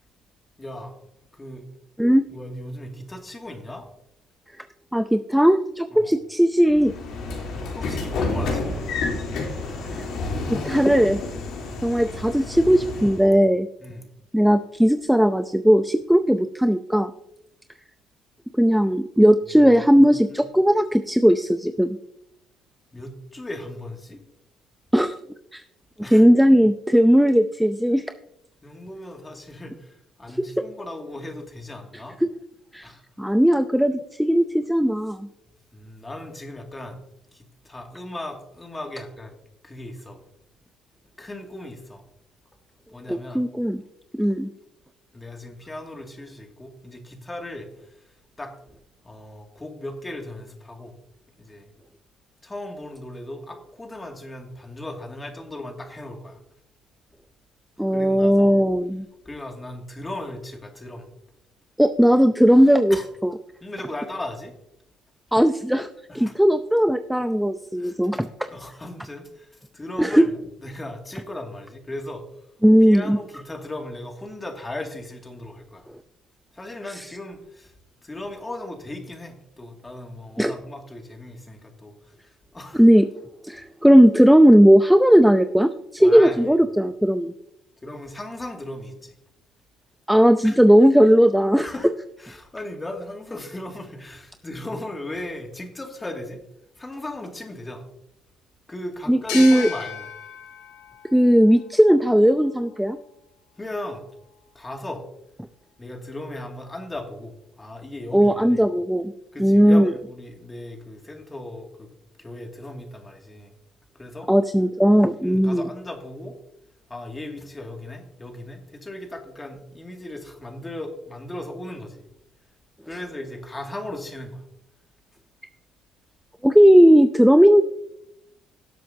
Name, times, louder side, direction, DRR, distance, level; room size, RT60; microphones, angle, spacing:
voice 1, 0.6-1.0 1.3-1.6 2.3-3.9 5.9-6.1 7.6-9.0 13.8-14.1 19.6-20.4 22.9-24.2 26.0-26.2 28.6-32.2 32.8-33.0 35.7-37.0 37.3-39.4 39.6-40.2 41.2-42.0 42.9-43.4 45.1-48.0 48.4-48.5 49.0-50.9 51.4-51.7 52.4-56.4 57.9-58.6 59.2-61.1 62.9-63.1 63.6-64.5 66.1-66.3 67.8-68.0 68.5-72.2 72.8-75.9 76.5-77.7 78.0-81.9 82.5-82.8 86.0-86.6 87.8-89.1 90.4-90.6 91.6-91.9 92.2-96.4 96.8-97.9 98.7-100.1 103.6-104.0 104.5-105.0 105.8-108.6 109.3-111.9 112.2-113.5 113.9-114.3 115.2-116.4 116.9-122.0 122.8-124.4, left 1 dB, 20° left, 3 dB, 2.2 m, -37 dB
voice 2, 4.9-6.9 10.0-10.1 10.5-11.2 11.8-13.7 14.3-17.1 18.6-22.0 24.9-25.2 25.5-25.6 26.1-28.0 32.7-32.9 33.2-35.3 43.1-43.8 44.1-44.5 57.8-59.1 61.8-63.0 63.2-63.3 65.3-65.9 66.1-68.3 70.0-70.2 72.6-73.2 80.4-80.5 82.7-83.1 83.4-87.3 90.1-91.7 99.1-99.7 101.1-103.0 108.1-109.1 109.4-109.9 114.3-115.7 126.4-127.6, equal, ahead, 10 dB, 0.5 m, -17 dB
Train / Sliding door, 6.7-13.3, left 3 dB, 70° left, 3.2 m, -30 dB
sound 1, 99.3-102.7, left 8 dB, 90° left, 1.9 m, -36 dB
17.5 x 7.6 x 2.8 m, 0.81 s
supercardioid pair, 75°, 0 cm